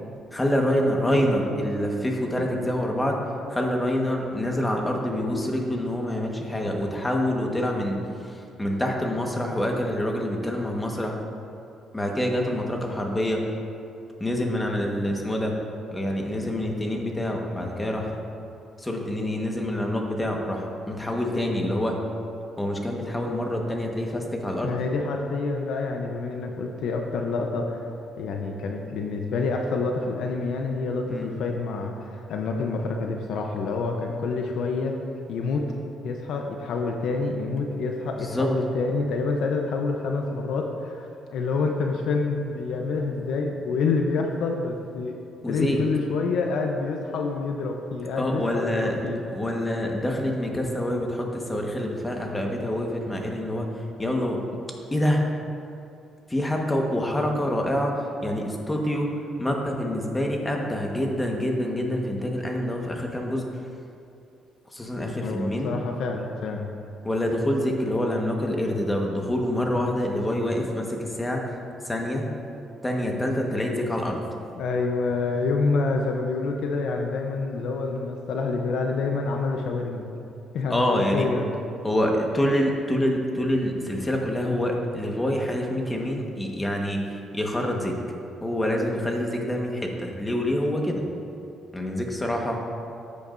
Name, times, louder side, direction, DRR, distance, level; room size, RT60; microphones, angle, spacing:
voice 1, 0.3-3.2 3.5-8.0 8.3-11.2 11.9-13.4 14.2-15.6 15.9-18.2 18.8-22.0 22.6-24.8 31.1-31.3 38.2-38.5 45.4-45.8 48.2-49.0 49.3-53.7 54.0-54.4 54.9-55.2 56.3-59.1 59.4-63.4 64.7-65.7 67.0-71.4 71.8-72.3 72.8-74.2 80.7-81.3 81.8-87.0 87.3-87.9 88.4-91.0 91.7-92.6, left 1 dB, 15° left, 1 dB, 1.4 m, -26 dB
voice 2, 24.6-27.8 28.2-35.0 35.3-35.7 36.0-45.2 45.5-49.2 65.2-66.7 74.6-80.1 80.5-81.5, left 4 dB, 75° left, 2 dB, 0.7 m, -27 dB
13.0 x 8.4 x 2.6 m, 2.6 s
cardioid pair, 90°, 0 cm